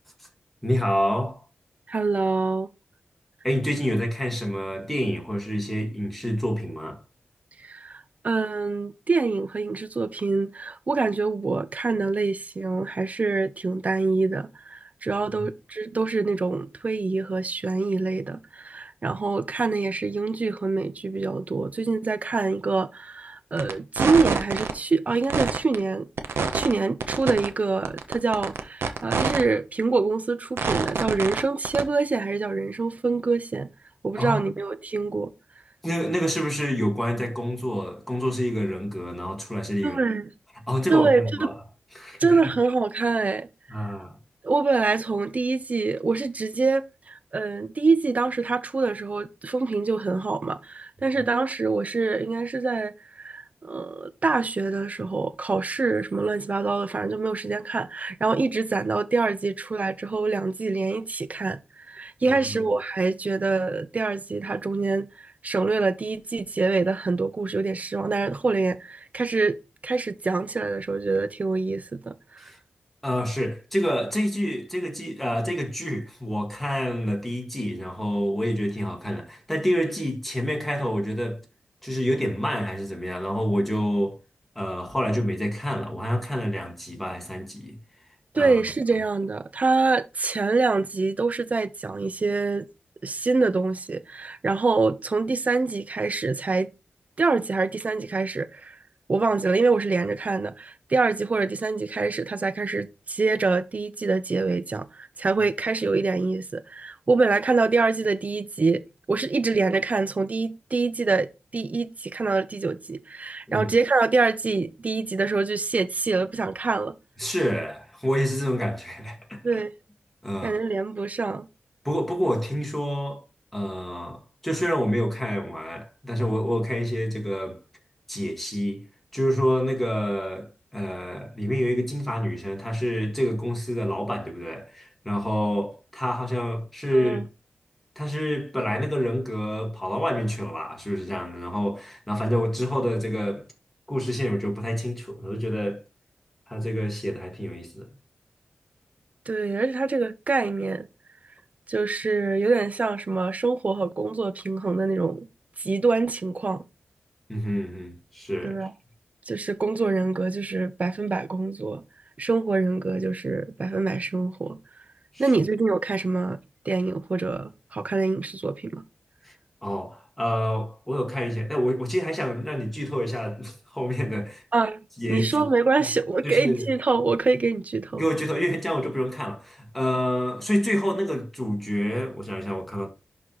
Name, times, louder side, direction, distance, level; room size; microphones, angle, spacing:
voice 1, 0.6-1.4 3.4-7.0 15.4-15.5 34.2-34.5 35.8-40.0 40.7-41.5 42.0-42.5 43.7-44.2 62.3-62.6 72.4-72.6 73.0-81.4 81.8-84.2 84.6-87.8 88.4-88.5 113.5-113.7 117.2-119.6 120.2-120.6 121.8-123.2 123.5-127.6 128.1-128.8 129.1-137.2 138.0-143.5 143.9-145.8 146.5-147.9 157.3-158.7 165.1-165.2 169.2-169.4 169.6-174.4 175.0-175.4 175.8-175.9 176.2-176.7 177.9-182.9, equal, 5° left, 1.8 m, -27 dB
voice 2, 1.9-2.7 7.6-26.1 26.5-33.7 34.0-35.3 39.8-40.3 40.9-41.5 42.2-43.5 44.4-69.6 69.8-72.5 88.3-92.7 93.0-96.7 97.2-98.8 99.1-108.8 109.1-116.9 119.4-119.7 120.4-121.5 136.9-137.2 149.3-150.9 151.7-155.3 155.6-156.6 158.4-158.7 159.3-161.8 162.2-164.6 165.2-166.4 166.7-168.8 174.5-178.0, right 3 dB, 35° right, 0.6 m, -25 dB
sound 1, 23.6-23.7 24.0-24.7 25.2-25.7 26.2-26.7 27.0-27.5 27.8-29.4 29.8-29.9 30.6-31.4 31.6-31.8, right 5 dB, 85° right, 0.8 m, -25 dB
11.0 x 4.0 x 3.0 m
wide cardioid pair, 110°, 4 cm